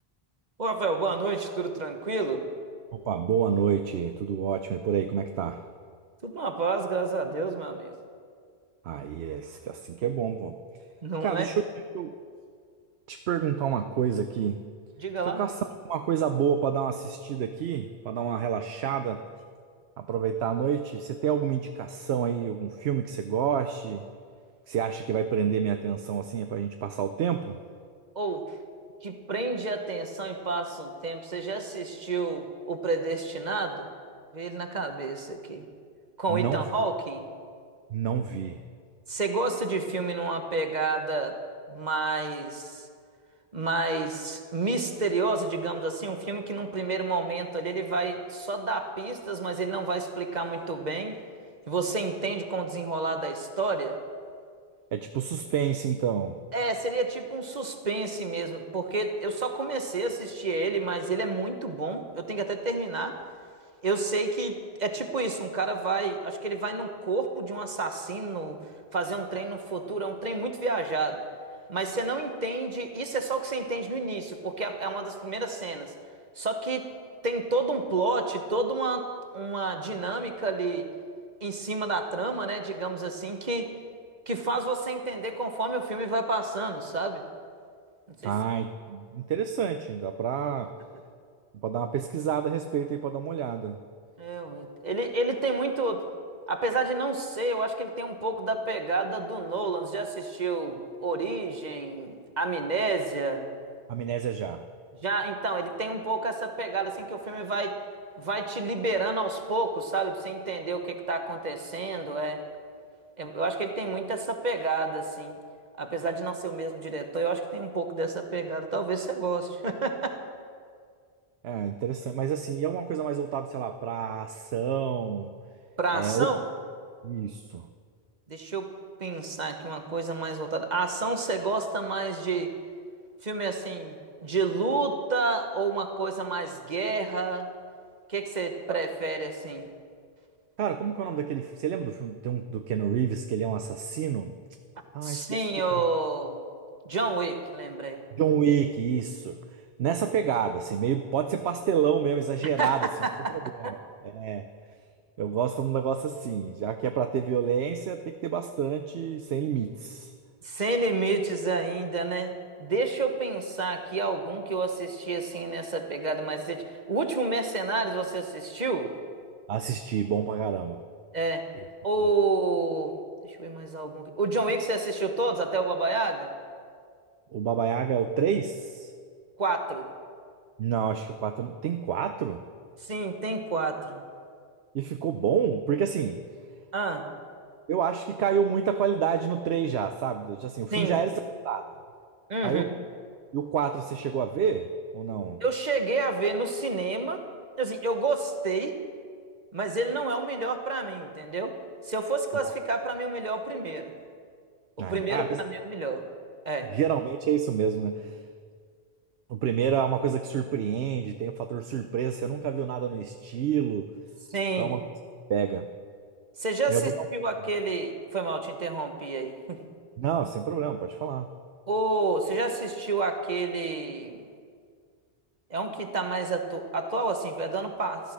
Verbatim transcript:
Ô, Rafael, boa noite, tudo tranquilo? Opa, boa noite, tudo ótimo e por aí, como é que tá? Tudo na paz, graças a Deus, meu amigo. Aí, é assim que é bom, pô. Não Cara, deixa é? eu te perguntar uma coisa aqui. Diga Tô lá. caçando uma coisa boa pra dar uma assistida aqui, pra dar uma relaxada, aproveitar a noite. Você tem alguma indicação aí, algum filme que você goste, que você acha que vai prender minha atenção assim, é pra gente passar o tempo? Ou, que prende a atenção e passa um tempo. Você já assistiu O Predestinado? Vê ele na cabeça aqui. Com o Não Ethan vi, Hawke? não vi. Você gosta de filme numa pegada mais mais misteriosa, digamos assim, um filme que num primeiro momento ali ele vai só dar pistas, mas ele não vai explicar muito bem, e você entende com o desenrolar da história? É tipo suspense, então. É, seria tipo um suspense mesmo, porque eu só comecei a assistir ele, mas ele é muito bom, eu tenho que até terminar. Eu sei que é tipo isso, um cara vai, acho que ele vai no corpo de um assassino fazer um trem no futuro, é um trem muito viajado. Mas você não entende, isso é só o que você entende no início, porque é uma das primeiras cenas. Só que tem todo um plot, toda uma, uma dinâmica ali em cima da trama, né, digamos assim, que, que faz você entender conforme o filme vai passando, sabe? Não sei se... Ah, interessante, dá pra, pra dar uma pesquisada a respeito aí, pra dar uma olhada. É, ele, ele tem muito, apesar de não ser, eu acho que ele tem um pouco da pegada do Nolan. Você já assistiu Origem, Amnésia? Amnésia já. Já, então, ele tem um pouco essa pegada, assim, que o filme vai, vai te liberando aos poucos, sabe? Pra você entender o que que tá acontecendo, é... Eu acho que ele tem muito essa pegada, assim. Apesar de não ser o mesmo diretor, eu acho que tem um pouco dessa pegada. Talvez você goste. É, interessante, mas assim, é uma coisa mais voltada, sei lá, pra ação. Pra É, ação? ou- isso. Deixa eu pensar aqui uma coisa mais voltada. A ação, você gosta mais de filme assim, de luta ou uma coisa mais guerra? O que que você prefere assim? Cara, como que é o nome daquele filme? Você lembra do filme tem um, do Keanu Reeves, que ele é um assassino? Ah, esqueci Sim, o nome. o John Wick, lembrei. John Wick, isso. Nessa pegada, assim, meio, pode ser pastelão mesmo, exagerado, assim, não tem problema. É, eu gosto de um negócio assim, já que é pra ter violência, tem que ter bastante, sem limites. Sem limites ainda, né? Deixa eu pensar aqui algum que eu assisti assim nessa pegada mais recente. O último Mercenários você assistiu? Assistir, bom pra caramba. É. O. Deixa eu ver mais algum aqui. O John Wick você assistiu todos, até o Baba Yaga? O Baba Yaga é o três? Quatro. Não, acho que o quatro. Tem quatro? Sim, tem quatro. E ficou bom? Porque assim, Ah, eu acho que caiu muita qualidade no três já, sabe? Já, assim, o filme já era sim. executado. Aí Uhum. o, e o quatro você chegou a ver? Ou não? Eu cheguei a ver no cinema, assim, eu gostei, mas ele não é o melhor pra mim, entendeu? Se eu fosse classificar pra mim o melhor é o primeiro. O Ah, primeiro pra mim é o melhor. É. geralmente é isso mesmo, né? O primeiro é uma coisa que surpreende, tem o fator surpresa, você nunca viu nada no estilo, então é uma coisa Sim. que pega. Você já Eu vou... assistiu aquele. Foi mal, te interrompi aí. Não, sem problema, pode falar. Ô, você já assistiu aquele. É um que tá mais atu- atual, assim, foi do ano passado.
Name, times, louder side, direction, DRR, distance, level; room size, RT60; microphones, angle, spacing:
voice 1, 0.6-2.4 6.2-7.9 11.0-11.5 15.0-15.4 28.1-28.4 29.0-33.9 34.3-35.7 36.2-37.3 39.1-41.3 41.7-42.9 43.5-51.2 51.7-54.0 56.5-63.2 63.8-68.6 68.9-71.2 71.7-75.9 76.4-76.9 77.2-79.1 79.3-80.9 81.4-83.7 84.3-87.2 88.2-88.3 94.2-96.0 96.5-103.4 105.0-107.8 108.2-112.4 113.2-115.3 115.8-120.2 125.8-126.4 128.3-128.7 129.0-132.5 133.2-137.5 138.1-139.7 145.0-146.4 146.8-148.0 152.6-153.4 153.6-153.8 160.4-168.9 171.1-171.4 171.8-172.9 173.2-176.3 179.4-179.9 182.8-184.0 186.7-187.1 190.7-191.0 192.3-192.7 195.4-197.2 197.6-198.7 199.5-201.5 201.8-203.9 204.8-206.0 206.5-206.7 214.3-214.8 216.4-219.6 221.7-224.3 225.5-228.1, right 3 dB, 45° right, 6 dB, 1.3 m, -29 dB
voice 2, 2.9-5.6 8.8-10.6 11.2-11.5 11.9-12.2 13.1-14.6 15.3-15.6 15.8-19.2 20.0-24.1 24.7-27.6 36.3-36.6 37.9-38.6 54.9-56.3 88.2-90.7 91.5-93.8 103.9-104.6 121.4-125.3 125.9-126.3 127.0-127.7 138.7-138.8 140.6-144.3 144.9-145.4 145.7-145.8 148.2-152.9 153.3-153.8 154.0-154.5 155.2-160.1 169.5-170.8 177.3-178.9 180.6-182.4 184.7-186.2 187.7-191.2 191.4-191.6 192.4-192.7 193.3-194.7 194.9-195.4 202.4-202.5 204.8-205.4 206.7-208.2 209.3-213.9 214.6-214.8 215.3-215.7 216.7-216.9 220.0-221.3, right 8 dB, 80° right, 8 dB, 0.9 m, -28 dB
13.5 x 12.0 x 6.2 m, 2.1 s
omnidirectional pair, 1.1 m